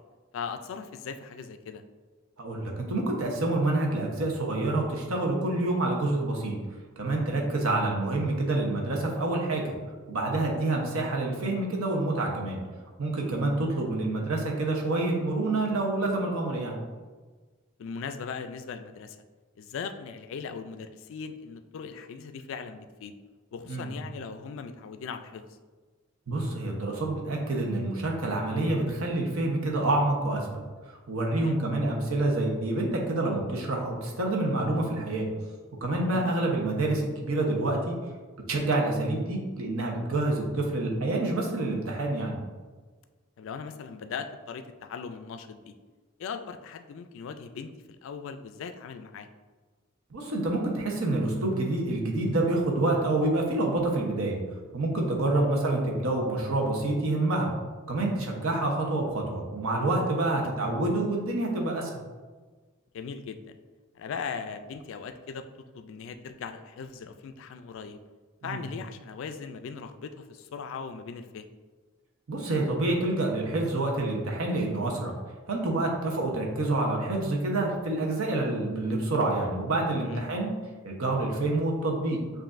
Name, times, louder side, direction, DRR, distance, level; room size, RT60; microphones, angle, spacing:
voice 1, 0.3-1.8 7.3-7.5 10.4-10.5 17.8-19.2 19.6-23.1 23.5-25.5 31.4-31.6 36.0-36.3 43.4-45.7 46.2-47.7 48.0-49.3 55.4-55.6 60.3-60.5 62.9-63.6 63.9-65.5 65.7-68.0 68.4-71.5 80.0-80.3, left 6 dB, 65° left, 9 dB, 0.3 m, -39 dB
voice 2, 2.4-6.5 7.0-9.7 10.1-12.6 13.0-16.8 23.7-23.9 26.3-30.5 30.9-35.3 35.8-37.9 38.5-42.4 50.1-54.4 54.7-57.5 57.9-61.9 68.4-68.6 72.3-75.1 75.5-80.5 80.8-82.2, right 2 dB, 80° right, 0 dB, 0.9 m, -27 dB
7.2 x 2.6 x 2.5 m, 1.4 s
head